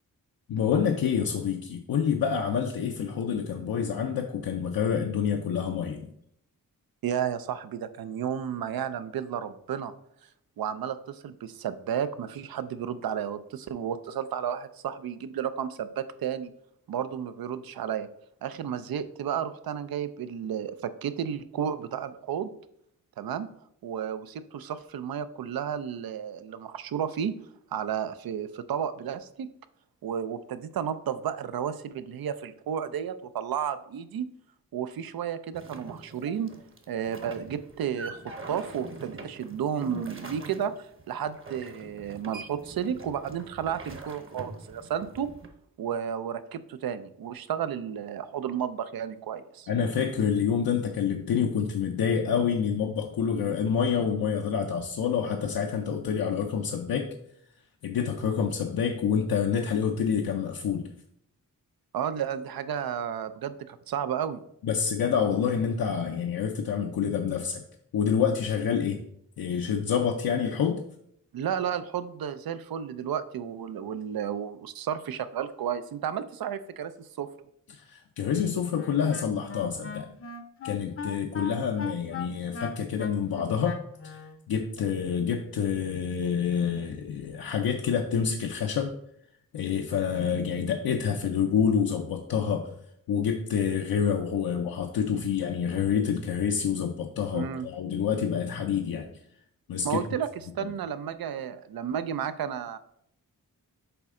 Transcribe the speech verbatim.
بقول لك ايه يا صديقي؟ قول لي بقى، عملت ايه في الحوض اللي كان بايظ عندك وكان مغرق الدنيا كلها ميه؟ يا يا صاحبي، ده كان يوم ما يعلم بالله ربنا. وعمال اتصل بالسباك، مفيش حد بيرد عليا، واتصل واتصلت على واحد صاحبي يجيب لي رقم سباك تاني، برضه ما بيردش عليا. اخر ما زهقت بقى رحت انا جايب ال... فكيت الكوع بتاع الحوض. تمام. و... وسبته يصفي الميه كلها اللي اللي محشوره فيه على في في طبق بلاستيك. و... وابتديت انضف بقى الرواسب اللي هي في الكوع ديت واطلعها بايدي. وفي شويه كده كانوا محشورين. آه، بقى جبت خطاف وابتديت اشدهم بيه كده لحد آه، ما الحوض سلك، وبعدين خلعت الكوع خالص، غسلته و- وركبته تاني واشتغل ال- حوض المطبخ يعني كويس. انا فاكر اليوم ده انت كلمتني وكنت متضايق قوي ان المطبخ كله غرقان ميه والميه طلعت على الصاله، وحتى ساعتها انت قلت لي على رقم سباك. اديتك رقم سباك وانت رنيت عليه قلت لي كان مقفول. اه، ده دي حاجه بجد كانت صعبه قوي. بس جدع والله ان انت يعني عرفت تعمل كل ده بنفسك. ودلوقتي شغال ايه؟ إيه، اتظبط يعني الحوض؟ لا لا، الحوض زي الفل دلوقتي، وال- وال- والصرف شغال كويس. انت عملت صحيح في كراسي السفرة؟ كراسي السفرة كلها صلحتها صدقني. كانت كلها م- يعني فكة كده من بعضها. جبت جبت حاجات كده بتمسك الخشب. ف يعني دقيتها في الرجول وظبطتها. وجبت غيره وهو وحطيته فيه، يعني غريت الكراسي وظبطتها وبتاع، امم ودلوقتي بقت حديد يعني. ما مسكت. قلت لك استنى لما اجي لما اجي معاك انا.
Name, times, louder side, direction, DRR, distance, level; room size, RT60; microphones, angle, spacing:
voice 1, 0.5-6.1 49.7-57.1 57.8-60.9 64.6-67.6 67.9-69.0 69.4-70.8 77.7-80.1 80.6-83.8 84.0-84.2 84.5-88.9 89.5-92.7 93.1-99.1 99.7-100.0, left 7 dB, 85° left, 2 dB, 0.6 m, -27 dB
voice 2, 7.0-9.9 10.6-16.5 16.9-18.1 18.4-22.5 23.2-23.5 23.8-27.3 27.7-29.5 30.0-34.3 34.7-36.5 36.9-40.7 41.1-45.3 45.8-49.7 61.9-64.4 71.3-77.3 97.3-97.7 99.8-102.8, right 8 dB, 90° right, 12 dB, 0.5 m, -32 dB
sound 1, 35.5-45.5, right 3 dB, 35° right, 0.9 m, -43 dB
Wind instrument woodwind instrument, 78.8-84.4, left 4 dB, 40° left, 0.6 m, -38 dB
6.9 x 4.3 x 3.6 m, 0.71 s
wide cardioid pair, 105°, 35 cm